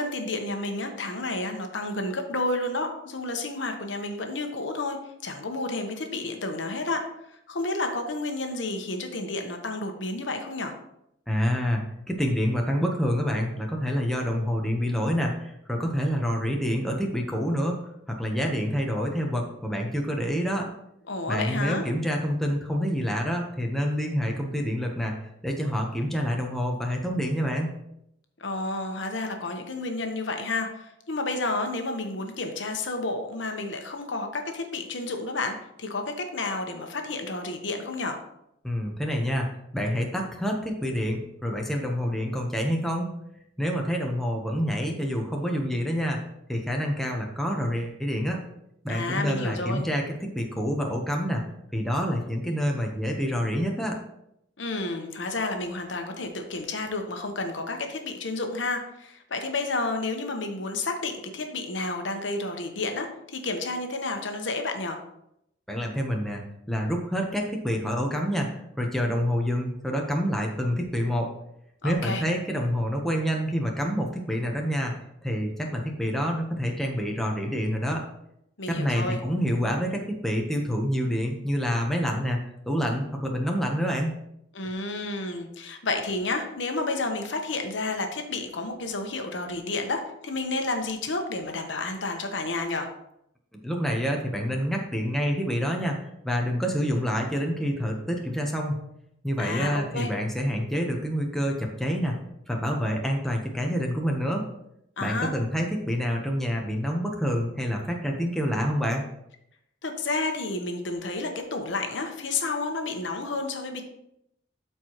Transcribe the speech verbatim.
Tiền điện nhà mình á, tháng này á, nó tăng gần gấp đôi luôn đó. Dù là sinh hoạt của nhà mình vẫn như cũ thôi, chẳng có mua thêm cái thiết bị điện tử nào hết á. Không biết là có cái nguyên nhân gì khiến cho tiền điện nó tăng đột biến như vậy không nhở? À, cái tiền điện mà tăng bất thường các bạn là có thể là do đồng hồ điện bị lỗi nè, rồi có thể là rò rỉ điện ở thiết bị cũ nữa, hoặc là giá điện thay đổi theo vật mà bạn chưa có để ý đó. Ủa vậy Bạn nếu hả? kiểm tra thông tin không thấy gì lạ đó thì nên liên hệ công ty điện lực nè để cho họ kiểm tra lại đồng hồ và hệ thống điện nha bạn. Ồ, hóa ra là có những cái nguyên nhân như vậy ha. Nhưng mà bây giờ á, nếu mà mình muốn kiểm tra sơ bộ mà mình lại không có các cái thiết bị chuyên dụng đó bạn, thì có cái cách nào để mà phát hiện rò rỉ điện không nhở? Ừm, thế này nha, bạn hãy tắt hết thiết bị điện rồi bạn xem đồng hồ điện còn chạy hay không. Nếu mà thấy đồng hồ vẫn nhảy cho dù không có dùng gì đó nha, thì khả năng cao là có rò rỉ điện á. Bạn cũng À, mình nên hiểu là kiểm rồi. tra các thiết bị cũ và ổ cắm nè, vì đó là những cái nơi mà dễ bị rò rỉ nhất á. Ừm, hóa ra là mình hoàn toàn có thể tự kiểm tra được mà không cần có các cái thiết bị chuyên dụng ha. Vậy thì bây giờ nếu như mà mình muốn xác định cái thiết bị nào đang gây rò rỉ điện á, thì kiểm tra như thế nào cho nó dễ bạn nhở? Bạn làm theo mình nè, là rút hết các thiết bị khỏi ổ cắm nha, rồi chờ đồng hồ dừng, sau đó cắm lại từng thiết bị một. Nếu Ok. bạn thấy cái đồng hồ nó quen nhanh khi mà cắm một thiết bị nào đó nha, thì chắc là thiết bị đó nó có thể trang bị rò rỉ điện rồi đó. Mình Cách hiểu này thì rồi. cũng hiệu quả với các thiết bị tiêu thụ nhiều điện như là máy lạnh nè, tủ lạnh hoặc là bình nóng lạnh nữa bạn. Ừm, vậy thì nhá, nếu mà bây giờ mình phát hiện ra là thiết bị có một cái dấu hiệu rò rỉ điện đó, thì mình nên làm gì trước để mà đảm bảo an toàn cho cả nhà nhở? Lúc này á, thì bạn nên ngắt điện ngay thiết bị đó nha và đừng có sử dụng lại cho đến khi thợ tích kiểm tra xong. Như vậy À, á, ok. thì bạn sẽ hạn chế được cái nguy cơ chập cháy nè và bảo vệ an toàn cho cả gia đình của mình nữa. À Bạn có ha. từng thấy thiết bị nào trong nhà bị nóng bất thường hay là phát ra tiếng kêu lạ không bạn? Thực ra thì mình từng thấy là cái tủ lạnh á, phía sau á, nó bị nóng hơn so với bình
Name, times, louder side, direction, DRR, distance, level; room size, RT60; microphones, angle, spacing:
voice 1, 0.0-5.0 5.2-10.7 21.1-21.8 28.4-38.2 48.9-49.9 54.6-65.0 71.8-72.2 78.6-79.2 84.5-92.9 99.4-100.1 105.0-105.3 109.8-113.8, left 2 dB, 75° left, 4 dB, 1.0 m, -31 dB
voice 2, 11.3-17.7 18.1-20.7 21.3-25.1 25.4-27.7 38.6-39.5 39.7-43.2 43.6-46.2 46.5-48.4 48.8-51.4 51.7-54.0 65.7-66.4 66.7-68.5 68.8-71.3 71.8-74.9 75.2-78.0 78.7-82.4 82.7-84.1 93.5-96.0 96.2-98.8 99.2-102.2 102.5-104.4 105.0-109.0, equal, ahead, 0 dB, 0.9 m, -27 dB
12.5 x 4.5 x 3.0 m, 0.79 s
head